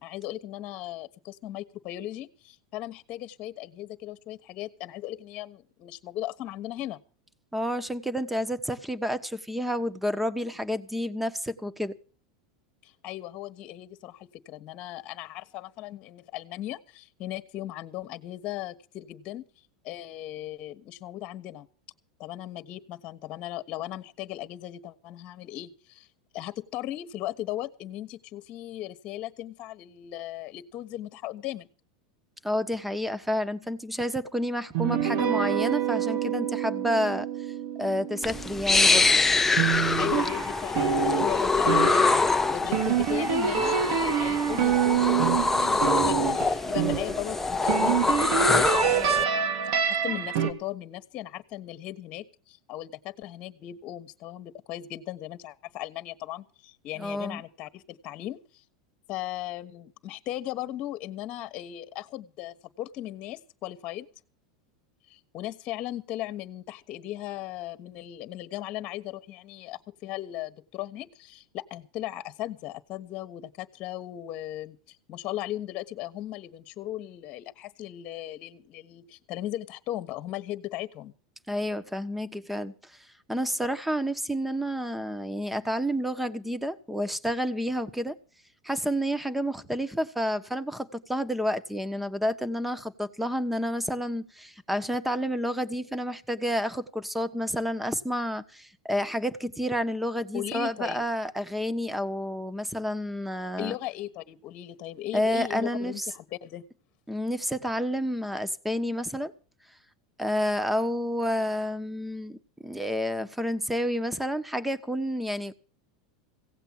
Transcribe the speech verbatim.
عايزه اقول لك ان انا في قسم مايكروبيولوجي، فانا محتاجه شويه اجهزه كده وشويه حاجات. انا عايزه اقول لك ان هي مش موجوده اصلا عندنا هنا. اه، عشان كده انت عايزة تسافري بقى تشوفيها وتجربي الحاجات دي بنفسك وكده. ايوه، هو دي هي دي صراحه الفكره، ان انا انا عارفه مثلا ان في المانيا هناك فيهم عندهم اجهزه كتير جدا آه، مش موجوده عندنا. طب انا لما جيت مثلا، طب انا لو, لو انا محتاجه الاجهزه دي، طب انا هعمل ايه؟ هتضطري في الوقت دوت ان انت تشوفي رساله تنفع لل للتولز المتاحه قدامك. اه، دي حقيقة فعلا. فانت مش عايزة تكوني محكومة بحاجة معينة، فعشان كده انت حابة آه، تسافري يعني برضه. ايوه، هي دي فعلا هو ده فعلا الاوبجيكتيف بتاعي، ان انا ابقى كل التولز المتاحه قدامي ابقى بلاقي دوت قدامي، آه، احسن من نفسي واطور من نفسي. انا عارفه ان الهيد هناك او الدكاتره هناك بيبقوا مستواهم بيبقى كويس جدا، زي ما انت عارفه المانيا طبعا يعني غنى اه، عن التعريف بالتعليم. فمحتاجه برضو ان انا إيه، اخد سبورت من ناس كواليفايد، وناس فعلا طلع من تحت ايديها من ال- من الجامعه اللي انا عايزه اروح يعني اخد فيها الدكتوراه هناك. لا، طلع اساتذه اساتذه ودكاتره، وما شاء الله عليهم دلوقتي بقى هم اللي بينشروا ال- الابحاث لل- لل- للتلاميذ اللي تحتهم، بقى هم الهيد بتاعتهم. ايوه فهماكي فعلا. انا الصراحة نفسي ان انا يعني اتعلم لغة جديدة واشتغل بيها وكده. حاسة ان هي حاجة مختلفة، ف... فانا بخطط لها دلوقتي. يعني انا بدأت ان انا اخطط لها، ان انا مثلا عشان اتعلم اللغة دي فانا محتاجة اخد كورسات، مثلا اسمع آه، حاجات كتير عن اللغة دي، قولي لي سواء بقى طيب، اغاني او مثلا آه، اللغه ايه؟ طيب قولي لي طيب، ايه آه، ايه انا اللغه اللي انت نفس حباها دي؟ نفسي اتعلم اسباني مثلا، آه، او آم، آه، فرنساوي مثلا، حاجة يكون يعني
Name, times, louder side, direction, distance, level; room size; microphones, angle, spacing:
voice 1, 0.0-7.0 12.8-19.5 19.8-21.7 22.2-26.1 26.3-31.7 40.0-49.5 50.0-58.6 59.1-64.1 65.1-81.1 100.3-101.0 103.6-106.6, left 14 dB, 45° left, 1.3 m, -37 dB
voice 2, 7.5-12.0 32.4-37.3 37.8-39.1 57.0-57.4 81.5-82.7 83.3-88.2 88.6-103.7 105.1-106.0 107.1-109.3 110.2-115.6, equal, 5° right, 1.3 m, -30 dB
sound 1, 34.7-39.1 39.6-47.3 47.7-50.5, right 8 dB, 65° right, 1.9 m, -27 dB
sound 2, 38.2-49.2, left 3 dB, 10° left, 0.7 m, -24 dB
17.0 x 8.1 x 7.5 m
hypercardioid pair, 95°, 3 cm